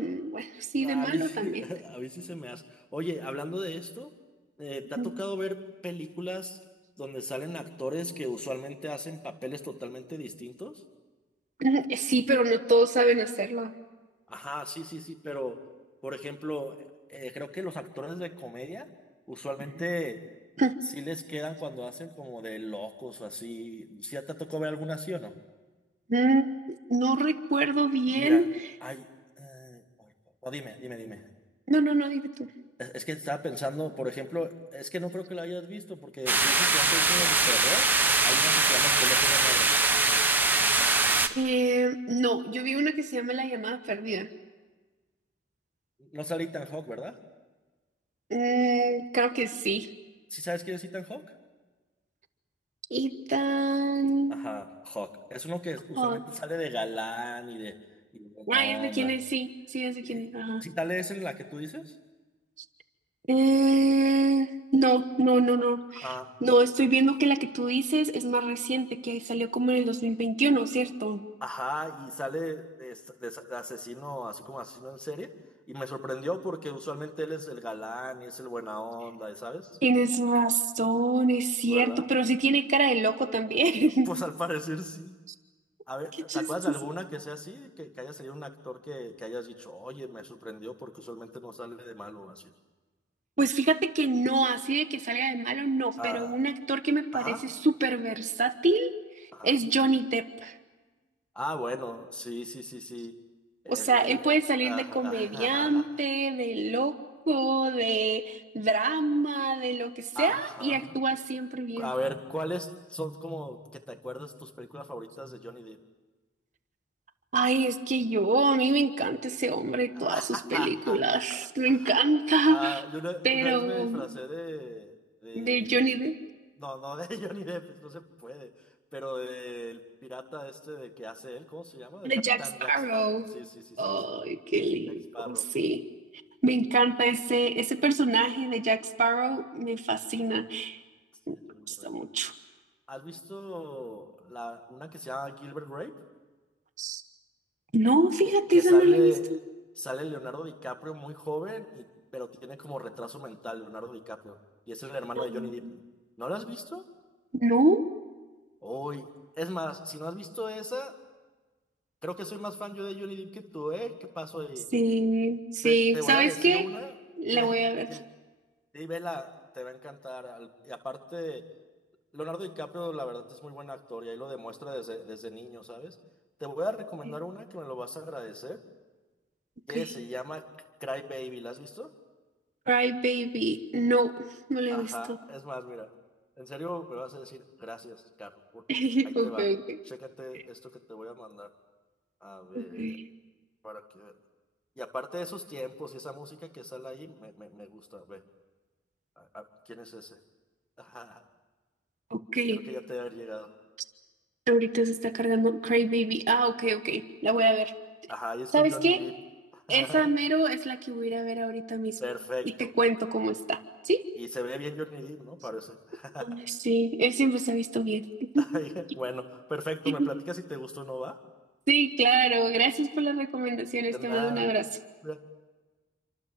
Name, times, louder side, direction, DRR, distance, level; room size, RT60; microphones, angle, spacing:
voice 1, 0.0-1.6 5.0-5.1 11.6-13.7 20.6-20.7 26.1-26.5 26.9-28.4 31.7-32.5 41.4-44.3 48.3-49.9 52.9-54.4 56.0-56.2 58.5-60.6 63.3-66.1 66.4-71.2 79.8-84.1 86.3-86.5 93.4-97.4 97.6-98.9 99.4-100.5 103.7-106.9 107.3-111.9 117.3-122.8 123.2-124.0 125.3-126.2 132.0-132.4 132.7-133.3 133.8-135.8 136.4-140.8 141.3-141.4 141.7-142.3 146.8-147.0 147.7-149.1 155.2-155.7 157.4-157.8 164.7-166.7 167.2-167.9 179.7-179.8 182.7-185.2 188.7-189.8 192.5-193.0 202.1-202.6 204.5-207.7 208.5-209.0 209.7-211.9 212.4-213.6 213.8-214.0 216.2-218.0 218.3-218.5 219.9-220.1 221.7-224.6, right 3 dB, 45° right, 10 dB, 1.2 m, -25 dB
voice 2, 0.8-4.1 4.6-6.6 7.0-10.8 14.3-15.6 16.0-18.9 19.3-20.2 20.9-25.3 28.1-28.5 28.8-29.1 29.4-30.1 30.4-31.3 32.8-39.7 46.0-47.2 50.3-51.2 54.3-57.7 58.1-59.1 60.0-60.2 60.6-61.9 66.0-66.3 71.4-75.3 75.7-79.7 81.7-82.1 84.1-85.1 85.9-92.5 96.0-96.4 97.1-97.5 99.3-99.5 101.3-103.2 103.6-104.3 104.6-105.9 110.1-111.0 111.8-115.8 119.9-121.0 121.4-121.9 122.4-125.0 125.2-126.0 126.6-128.5 128.9-132.1 132.4-134.1 134.7-135.5 141.5-142.0 142.9-145.9 148.2-149.2 149.7-151.9 152.1-154.4 154.7-155.8 156.2-156.8 158.6-159.1 159.4-160.9 162.0-164.7 165.6-166.9 167.3-168.0 168.7-171.4 172.1-175.9 176.4-178.6 179.7-180.4 180.8-181.9 184.7-185.9 186.4-188.6 189.0-189.4 190.0-191.5 192.2-193.0 193.6-194.1 194.8-198.2 199.2-200.1 200.8-201.2 202.5-203.5 208.1-209.1 209.5-210.0 212.0-212.7 214.2-216.3 218.4-221.2 223.9-224.5 225.0-225.3, equal, 5° left, 6 dB, 1.8 m, -37 dB
sound 1, 36.3-41.3, right 3 dB, 10° right, 1.2 m, -23 dB
28.0 x 25.0 x 7.5 m, 1.2 s
head